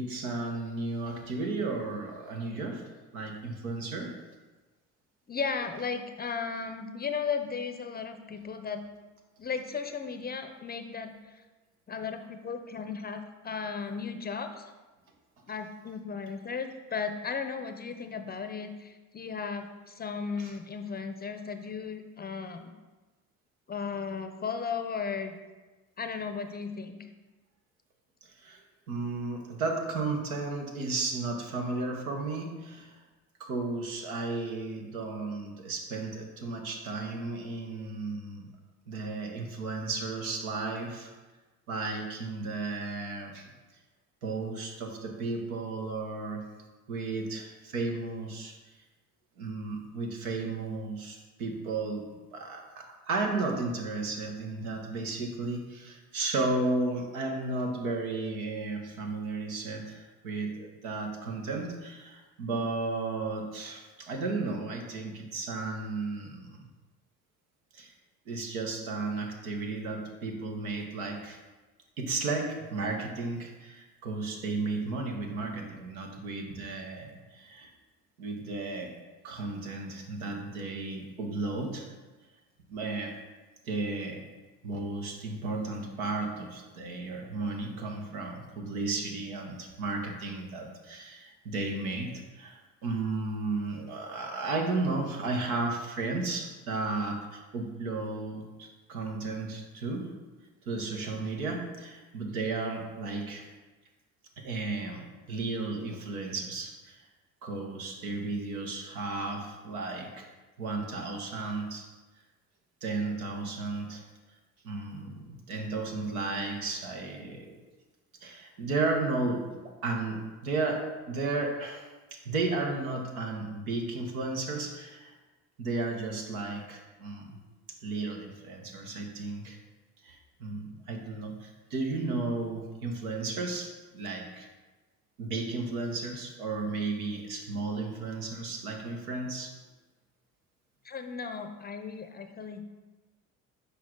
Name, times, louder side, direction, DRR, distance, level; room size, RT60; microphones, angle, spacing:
voice 1, 0.0-4.1 20.4-20.5 28.2-33.0 33.4-38.5 38.9-41.1 41.7-43.5 44.2-46.4 46.9-48.6 49.4-66.6 67.7-67.9 68.3-71.4 72.0-77.7 78.2-78.9 79.2-81.9 82.7-83.2 83.6-84.2 84.6-100.1 100.7-103.4 104.4-107.0 107.4-110.3 110.6-111.9 112.8-114.1 114.6-117.6 118.2-125.1 125.6-127.4 127.8-129.6 130.0-134.5 135.2-139.6, right 3 dB, 80° right, 2 dB, 1.1 m, -34 dB
voice 2, 5.3-8.8 9.4-11.4 11.9-14.7 15.5-22.7 23.7-25.4 26.0-27.1 140.8-142.6, left 5 dB, 25° left, 8 dB, 0.6 m, -35 dB
7.0 x 4.8 x 3.7 m, 1.2 s
hypercardioid pair, 55°, 42 cm